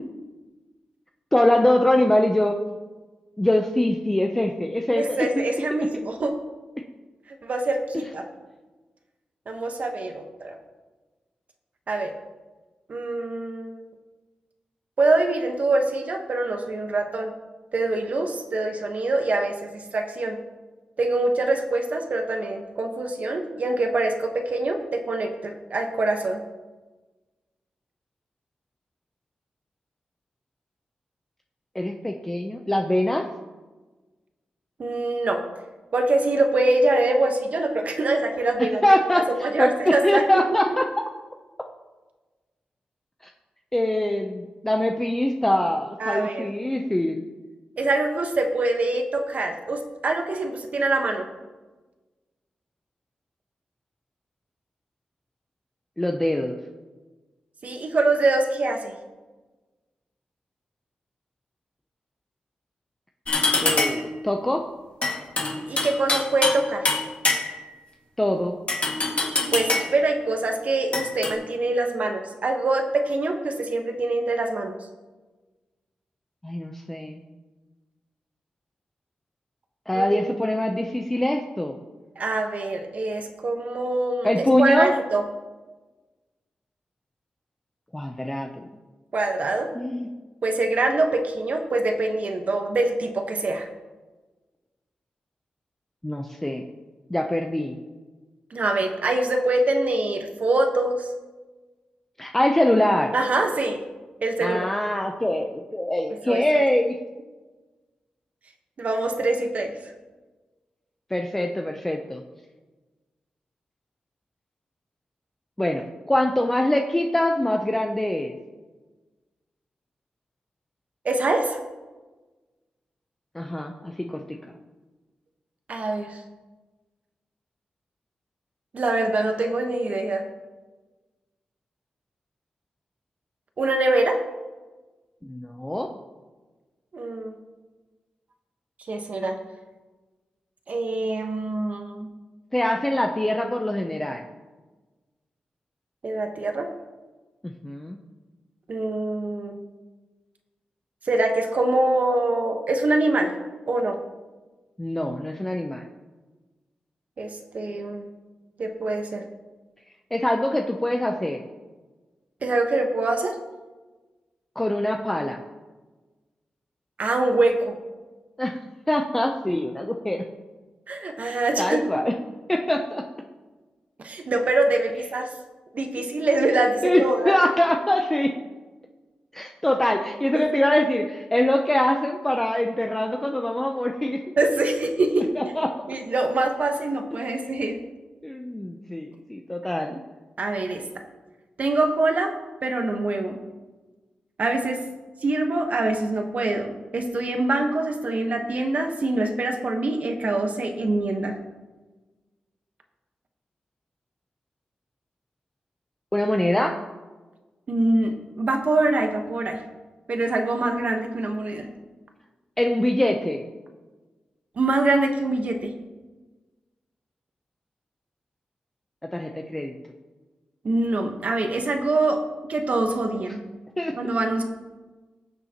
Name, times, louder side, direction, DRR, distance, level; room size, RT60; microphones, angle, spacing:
voice 1, 1.3-2.6 3.4-5.4 31.7-33.3 38.8-39.2 39.6-40.8 43.7-47.2 56.0-56.6 63.6-64.6 68.2-68.6 76.4-77.2 79.9-81.8 84.2-84.9 87.9-88.7 89.7-90.1 96.0-96.6 97.1-97.8 102.2-103.1 104.4-107.0 111.1-112.2 115.6-118.3 123.3-124.2 135.2-135.9 142.5-144.2 147.6-148.0 154.8-155.8 160.1-161.4 164.6-165.4 168.4-168.6 168.9-170.2 171.3-172.1 172.5-173.0 176.8-178.3 179.3-184.2 185.4-185.7 188.2-190.0 206.1-206.7 212.6-213.4 219.1-219.7 223.8-224.0, left 1 dB, 10° left, 2 dB, 0.7 m, -23 dB
voice 2, 4.9-6.3 7.4-8.2 9.5-10.6 11.9-12.1 12.9-13.8 15.0-17.3 17.7-20.4 21.0-26.4 34.8-35.4 35.9-40.2 46.0-46.5 47.8-51.2 57.6-58.9 65.7-66.9 69.5-74.8 79.9-80.2 82.2-85.2 89.1-89.7 90.4-93.7 98.5-101.1 103.1-103.8 104.2-104.6 106.3-106.4 108.8-109.7 121.0-121.6 125.7-126.2 128.7-130.2 133.6-134.2 136.9-137.3 138.9-139.3 140.7-142.1 146.0-146.7 148.7-149.6 151.0-153.3 153.7-154.0 157.2-158.0 158.6-159.2 162.4-163.4 167.0-167.8 170.9-171.8 174.0-175.3 175.7-177.4 184.4-185.3 185.9-187.8 190.4-190.8 191.6-192.3 192.6-193.4 194.4-194.8 195.2-201.3 207.7-209.6 210.1-211.7 214.6-215.7 220.6-222.2 222.5-223.4 224.0-224.4, right 2 dB, 55° right, 4 dB, 1.2 m, -24 dB
sound 1, 63.3-64.1 65.0-66.6 66.9-67.7 68.7-70.0 70.9-71.3, left 3 dB, 45° left, 2.1 m, -24 dB
20.0 x 6.8 x 3.0 m, 1.2 s
wide cardioid pair, 95°, 3 cm